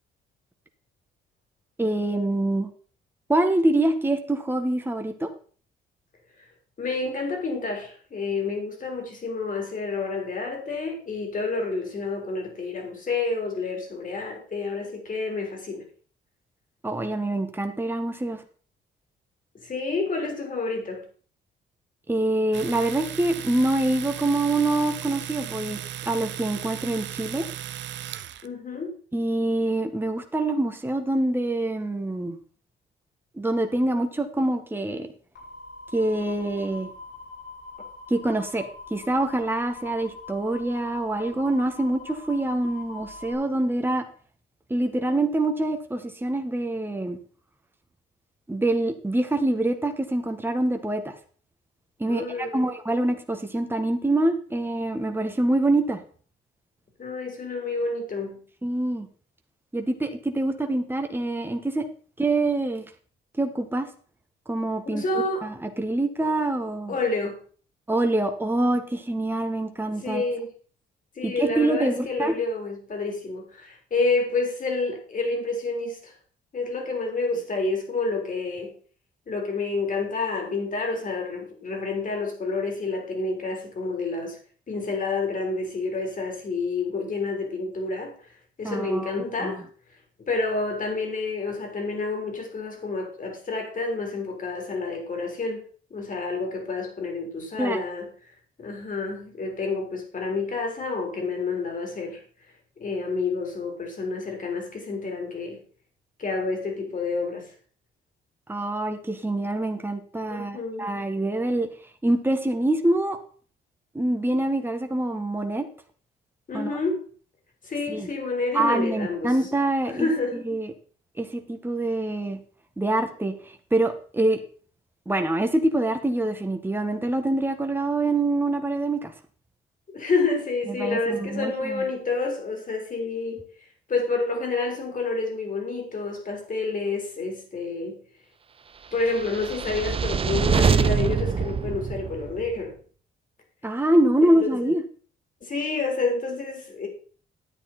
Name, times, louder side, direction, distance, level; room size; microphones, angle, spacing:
voice 1, 1.8-2.7 3.3-5.3 16.8-18.4 22.1-27.5 29.1-32.4 33.4-35.1 35.9-36.9 38.1-44.0 44.7-47.2 48.5-51.2 52.0-56.0 58.6-59.1 59.7-61.9 62.2-62.9 63.4-63.9 64.5-65.0 65.4-66.9 67.9-70.2 71.2-72.4 88.6-89.1 89.4-89.6 97.6-97.8 108.5-111.7 112.0-113.2 113.9-115.7 116.5-116.8 117.9-118.1 118.5-120.1 120.5-120.7 121.2-122.4 122.8-123.3 123.7-124.4 125.1-129.1 130.8-131.8 143.6-144.8, right 2 dB, 10° right, 1.7 m, -25 dB
voice 2, 6.8-15.8 19.6-21.0 28.4-29.0 52.1-52.7 57.0-58.4 64.9-65.5 66.2-66.3 66.9-67.4 70.0-70.5 71.2-76.1 76.5-78.8 79.3-84.4 84.7-88.1 88.6-89.6 90.3-98.1 98.6-102.2 102.8-105.6 106.2-107.5 110.3-110.9 116.5-117.0 117.6-119.3 119.9-120.4 129.9-133.5 133.9-138.0 138.9-142.7 144.3-144.7 145.4-146.9, left 3 dB, 40° left, 3.9 m, -29 dB
Domestic sounds home sounds, 22.5-28.5, right 11 dB, 65° right, 0.8 m, -36 dB
sound 1, 35.3-43.3, left 4 dB, 65° left, 5.6 m, -43 dB
sound 2, 139.1-142.5, right 6 dB, 30° right, 0.4 m, -24 dB
10.5 x 8.7 x 4.4 m
cardioid pair, 90°, 20 cm